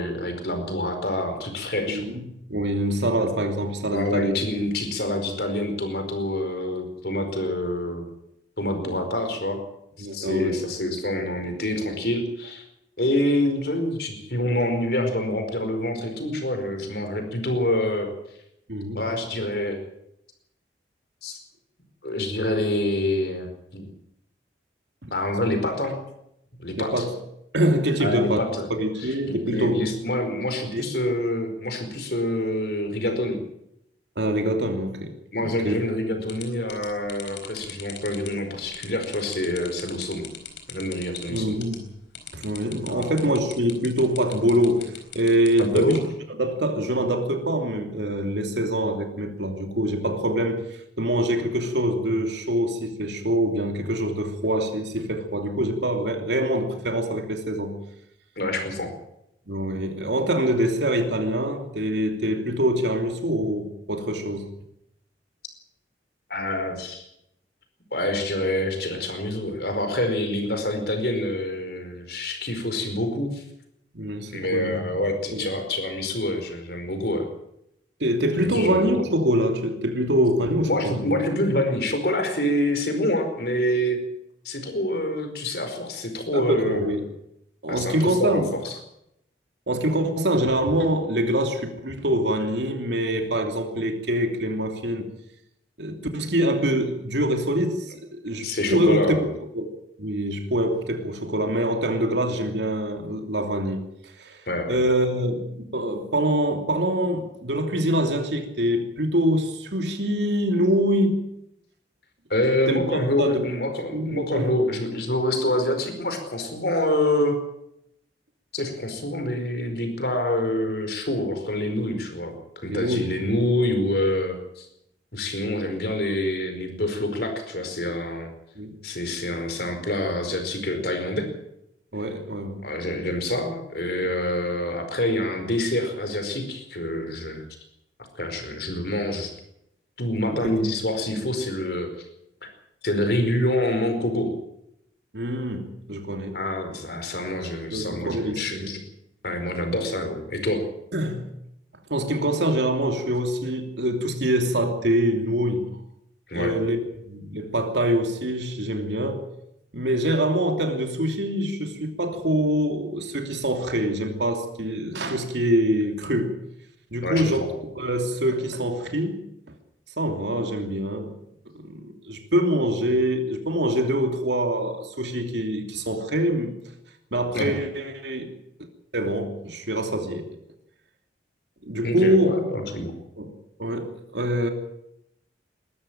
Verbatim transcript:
avec de la burrata, un truc fraîche. Oui, une salade, par exemple, une salade Ouais, ouais, une italienne. petite, une petite salade italienne, tomato, euh, tomate, euh, tomate burrata, tu vois. Ça, D'accord, c'est, oui. ça, c'est soit en été, tranquille. Et tu vois, si si on est en hiver, je dois me remplir le ventre et tout, tu vois. Je, je mangerais plutôt, euh, bah, Mhm. je dirais, je dirais les, bah, en vrai, les pâtes, hein. Les Les pâtes. pâtes. Quel type de Ouais, les pâtes? pâtes. Spaghetti ou Les, plutôt les- moi, moi, je suis plus, euh, moi, je suis plus euh, rigatoni. ah, rigatone, ok. Moi, Ok. j'aime j'aime le rigatoni. Euh, après, si je veux employer une rime en particulier, tu vois, c'est euh, celle au saumon. J'aime le rigatoni au saumon. Mhm. Oui. En fait, moi, je suis plutôt pâte bolo. Et Pas de d'habitude, bolo? je n'adapte je n'adapte pas euh, les saisons avec mes plats. Du coup, j'ai pas de problème de manger quelque chose de chaud s'il fait chaud, ou bien quelque chose de froid si- s'il fait froid. Du coup, j'ai pas vra- réellement de préférence avec les saisons. Ouais, je comprends. Oui. En termes de dessert italien, t'es, t'es plutôt au tiramisu ou autre chose? Euh, ouais, je dirais, je dirais tiramisu. Alors, après, les, les glaces à l'italienne, euh, je kiffe aussi beaucoup. Oui, c'est Mais cool. euh, ouais, ti- tira- tiramisu, ouais, je- j'aime beaucoup. Ouais. T'es, t'es plutôt Tiramisu, j'aime vanille ou beaucoup. chocolat? Tu- T'es plutôt vanille ou Moi, je, chocolat? moi, je suis plus vanille. Chocolat, c'est, c'est bon, hein, mais c'est trop, euh, tu sais, à force, c'est Un trop, peu trop, euh, oui. ah, En ce c'est un qui me peu fort à concerne, force. En ce qui me concerne, généralement, les glaces, je suis plutôt vanille, mais par exemple, les cakes, les muffins, euh, tout ce qui est un peu dur et solide, c'est- je C'est pourrais opter chocolat. pour chocolat. Oui, je pourrais opter pour chocolat, mais en termes de glace, j'aime bien la vanille. Ouais. Euh, euh, parlons, parlons de la cuisine asiatique. T'es plutôt sushi, nouilles, Euh, moi, t'aimes quand je quel vais plat de au, moi, quand, moi, quand je vais au, je- je vais au resto asiatique, moi, je prends souvent, euh, tu sais, je prends souvent des, des plats euh, chauds, genre comme les nouilles, tu vois. Comme les tu as dit, les nouilles? nouilles ou, euh, ou sinon, j'aime bien les, les buffalo claques, tu vois. C'est un, c'est, c'est un, c'est un plat asiatique euh, thaïlandais. Ouais, ouais, ouais. Ouais, j'ai- j'aime ça. Et, euh, après, il y a un dessert asiatique que je, après, je, je le mange tout matin, midi, soir s'il faut. C'est le, c'est le régulier en mangue coco. Hmm, je connais. Ah, ça, ça, moi, je, Euh, ça, moi, je, favori. je- je- ouais, moi, j'adore ça. Et toi? En ce qui me concerne, généralement, je fais aussi euh, tout ce qui est saté, nouilles, euh, Ouais. les, les pâtes thaï aussi, j'aime bien. Mais généralement, en termes de sushi, je suis pas trop ceux qui sont frais. J'aime pas ce qui, tout ce qui est cru. Du Ouais, coup, je j'opte comprends. pour euh, ceux qui sont frits. Ça va, j'aime bien. Euh, Je peux manger, je peux manger deux ou trois sushis qui, qui sont frais, mais Ouais. après, c'est bon, je suis rassasié. Du Ok, ouais, coup, ouais, je comprends. ouais, euh,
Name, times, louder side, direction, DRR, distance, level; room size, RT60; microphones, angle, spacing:
voice 1, 0.0-2.0 3.9-8.0 8.6-9.6 10.0-12.6 13.0-18.1 18.9-19.8 21.2-21.4 22.0-23.9 25.1-25.9 26.6-27.0 28.0-28.7 29.0-33.4 35.3-40.3 40.7-41.6 42.9-43.1 45.6-46.0 58.4-58.9 66.3-67.0 67.9-73.4 74.3-77.3 78.4-78.9 80.7-84.0 84.4-87.0 87.7-88.8 98.4-99.2 104.5-104.8 112.3-117.4 118.5-124.7 125.1-128.3 128.8-131.3 132.6-137.4 138.1-139.3 140.0-141.9 142.4-142.5 142.8-144.3 146.3-148.8 149.2-150.6 156.3-156.5 167.0-167.4 177.3-177.5 181.8-182.9, left 1 dB, 60° left, 6 dB, 4.9 m, -26 dB
voice 2, 1.9-2.2 2.5-4.3 8.9-9.0 10.0-10.5 18.7-19.0 25.0-25.1 26.8-27.1 27.5-28.4 28.8-29.8 30.7-30.8 34.2-35.7 41.3-41.8 42.3-46.0 46.4-50.6 51.0-57.8 59.5-64.5 73.9-75.0 75.3-75.5 78.0-81.1 86.3-87.0 87.6-88.5 89.7-95.1 95.8-99.3 99.5-99.7 100.0-103.9 104.2-104.4 104.7-111.2 112.7-113.4 113.9-114.6 122.6-123.1 128.6-128.7 131.9-132.6 145.1-146.4 147.7-148.7 150.9-151.3 151.9-155.7 156.3-156.8 157.1-159.2 159.7-166.3 166.9-167.4 167.8-169.3 170.0-171.1 171.5-176.5 177.1-178.3 178.9-180.3 181.6-182.4 183.2-183.3 183.6-184.5, equal, 80° right, 5 dB, 3.0 m, -25 dB
sound 1, 36.3-46.0, left 8 dB, 85° left, 4.3 m, -40 dB
21.5 x 13.5 x 8.9 m, 0.78 s
head